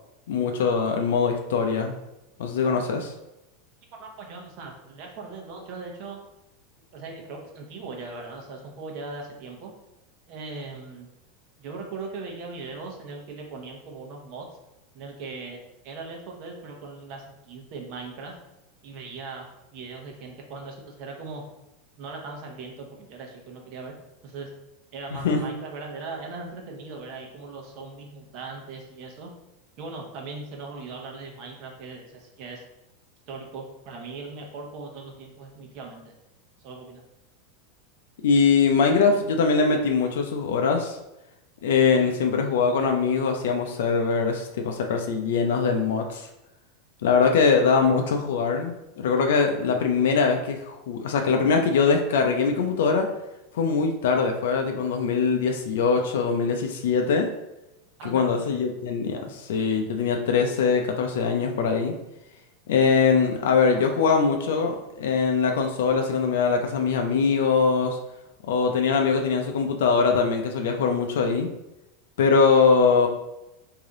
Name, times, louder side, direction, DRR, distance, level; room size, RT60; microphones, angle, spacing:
voice 1, 0.3-1.9 2.4-3.1 25.1-25.4 38.2-41.0 41.6-46.3 47.0-53.1 53.5-57.3 58.0-61.9 62.7-68.0 68.4-71.5 72.2-73.1, left 5 dB, 85° left, 3 dB, 0.4 m, -22 dB
voice 2, 4.0-6.2 6.9-9.7 10.3-11.1 11.6-14.5 14.9-18.3 18.8-21.4 22.0-24.0 24.2-24.5 24.9-29.3 29.8-32.6 33.3-36.1 36.6-37.0 58.0-58.4, right 3 dB, 50° right, 1 dB, 0.9 m, -39 dB
3.3 x 2.7 x 3.7 m, 0.92 s
supercardioid pair, 145°, 0 cm